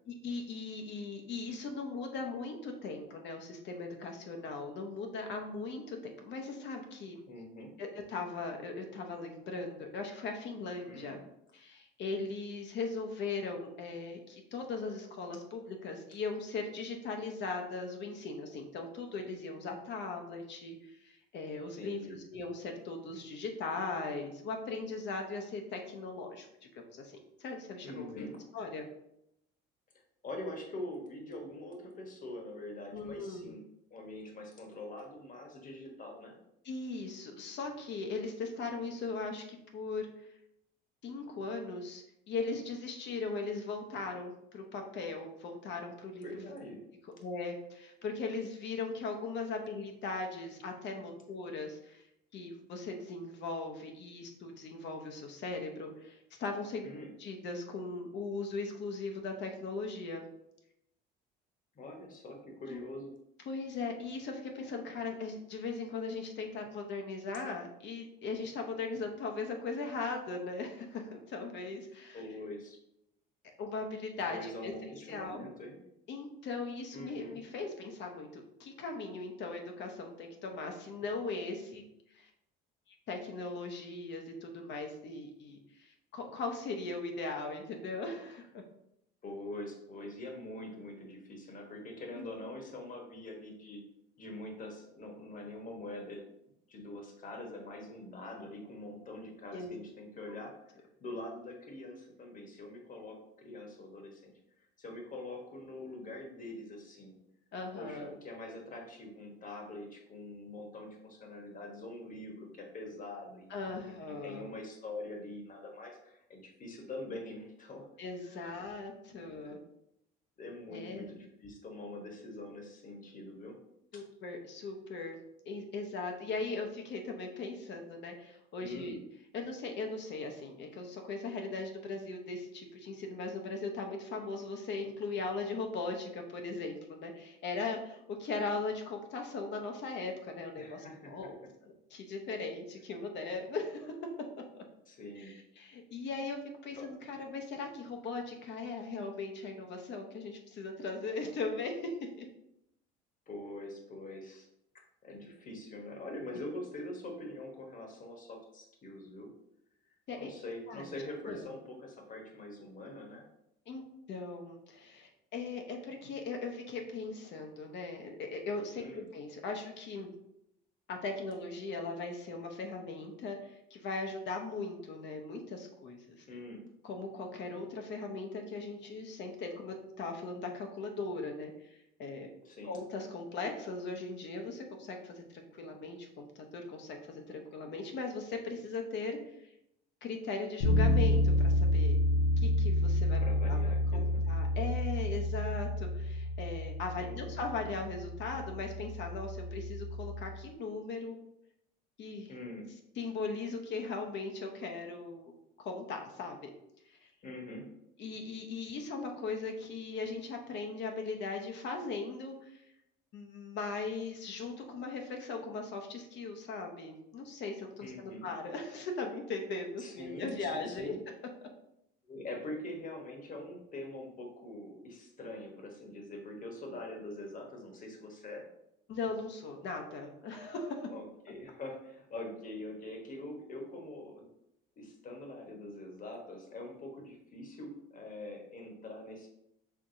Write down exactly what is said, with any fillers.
E e e e isso não muda há muito tempo, né, o sistema educacional, não muda há muito tempo. Mas você sabe que Uhum. eu eu estava eu eu estava lembrando, eu acho que foi a Finlândia, Hum. eles resolveram, eh, que todas as escolas públicas iam ser digitalizadas o ensino, assim, então tudo eles iam usar tablet, eh, os livros Sim. iam ser todos digitais, o aprendizado ia ser tecnológico, digamos assim. Você você chegou a ouvir essa Uhum. história? Olha, eu acho que eu ouvi de alguma outra pessoa, na verdade, mas Hum. sim, um ambiente mais controlado, mas digital, né? Isso, só que eles testaram isso eu acho que por cinco anos, e eles desistiram, eles voltaram para o papel, voltaram para o livro Verdade. físico. É, porque eles viram que algumas habilidades, até motoras, que você desenvolve e isso desenvolve o seu cérebro, estavam sendo Hum. perdidas com o uso exclusivo da tecnologia. Olha só que curioso. Pois é, e isso eu fiquei pensando: "Cara, a gen de vez em quando a gente tenta modernizar e e a gente tá modernizando talvez a coisa errada, né, talvez" Pois. "eh, uma habilidade Talvez ela não funcione essencial". muito, hein? Então isso me me Uhum. fez pensar muito, que caminho então a educação tem que tomar, se não esse tecnologias e tudo mais, e e qual qual seria o ideal, entendeu? Pois, pois. E é muito, muito difícil, né, porque querendo ou não, isso é uma via ali de de muitas não não é nenhuma moeda de duas caras, é mais um dado ali com um montão de caras que a gente tem que olhar, Exato. do lado da criança também. Se eu me coloco criança ou adolescente, se eu me coloco no lugar deles, assim, poxa, Aham. o que é mais atrativo, um tablet com um montão de funcionalidades ou um livro que é pesado e e tem Aham. uma história ali e nada mais, é difícil também, né, então Exato. é muito, É. muito difícil tomar uma decisão nesse sentido, viu? Super, super. E exato. E aí eu fiquei também pensando, né, hoje Hum. eu não sei eu não sei, assim, é que eu só conheço a realidade do Brasil desse tipo de ensino, mas no Brasil tá muito famoso você incluir aula de robótica, por exemplo, né. Era o que era aula de computação na nossa época, né, o negócio: "Nossa, que diferente, que moderno". Sim. E aí eu fico pensando: "Cara, mas será que robótica é realmente a inovação que a gente precisa trazer também?". Pois, pois. É difícil, né. Olha, mas eu gostei da sua opinião com relação aos soft skills, viu. É Não é sei, não sei verdade. Hã. reforçar um pouco essa parte mais humana, né? Então, é é porque eu eu fiquei pensando, né, e e eu sempre Hum. penso, acho que a tecnologia ela vai ser uma ferramenta que vai ajudar muito, né, muitas coisas, Hum. como qualquer outra ferramenta que a gente sempre teve, como eu estava falando da calculadora, né, eh, Sim. contas complexas hoje em dia você consegue fazer tranquilamente, o computador consegue fazer tranquilamente, mas você precisa ter critério de julgamento pra saber que que você vai Pra botar avaliar pra aquilo, né? contar é, exato. Eh, avali não só avaliar o resultado, mas pensar: "Nossa, eu preciso colocar que número que Hum. simboliza o que realmente eu quero contar", sabe? Uhum. E e e isso é uma coisa que a gente aprende a habilidade fazendo, mas junto com uma reflexão, com uma soft skill, sabe? Não sei se eu tô sendo Uhum. clara, você tá me entendendo, assim, a minha Sim, sim, viagem? sim. É porque realmente é um tema um pouco estranho, por assim dizer, porque eu sou da área das exatas, não sei se você é. Não, não sou, nada. Ok, ok, ok. É que eu eu como estando na área das exatas, é um pouco difícil, eh, entrar nesse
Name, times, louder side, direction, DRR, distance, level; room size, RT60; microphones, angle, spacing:
voice 1, 0.1-7.2 7.8-11.2 11.5-26.5 26.7-28.3 28.5-28.9 32.9-33.5 36.6-40.3 41.0-46.3 46.7-46.8 47.2-52.0 52.3-56.9 57.2-60.2 62.7-62.8 63.5-72.2 73.6-75.4 76.1-81.8 82.1-82.3 82.9-88.6 92.1-92.3 99.5-99.8 107.5-108.1 113.5-114.4 118.0-119.6 120.7-121.1 123.9-125.2 125.4-129.0 129.3-141.4 141.9-144.0 144.5-144.6 145.2-152.3 156.3-156.4 160.1-160.3 160.7-160.9 161.3-161.5 163.7-163.8 164.1-170.1 170.9-176.3 176.8-182.3 182.6-189.5 190.0-192.0 192.4-193.2 193.5-193.6 193.9-201.2 202.0-202.3 203.0-206.5 206.9-207.1 208.0-212.6 213.1-220.9 228.9-230.9, left 3 dB, 60° left, 4 dB, 0.8 m, -39 dB
voice 2, 7.3-7.7 10.9-11.2 21.8-22.2 27.8-28.4 30.2-33.6 33.9-36.4 46.2-46.8 56.8-57.1 61.7-63.1 72.1-72.8 74.3-75.8 76.9-77.5 89.2-93.8 94.2-96.3 96.7-107.2 107.7-117.9 118.2-118.5 119.1-119.6 120.4-123.6 123.9-124.0 128.6-129.0 140.6-141.3 144.9-145.3 146.7-146.8 153.3-154.5 155.0-159.3 159.9-163.3 168.7-169.0 176.3-176.6 182.4-182.7 193.2-194.2 197.0-197.4 202.3-202.7 207.2-207.7 217.8-218.2 219.8-221.0 222.1-228.4 230.9-234.3 234.8-239.3, left 1 dB, 40° left, 2 dB, 1.2 m, -44 dB
Bass guitar, 190.6-200.4, left 1 dB, 85° left, 0.9 m, -30 dB
4.6 x 3.5 x 2.6 m, 0.80 s
supercardioid pair, 85°, 21 cm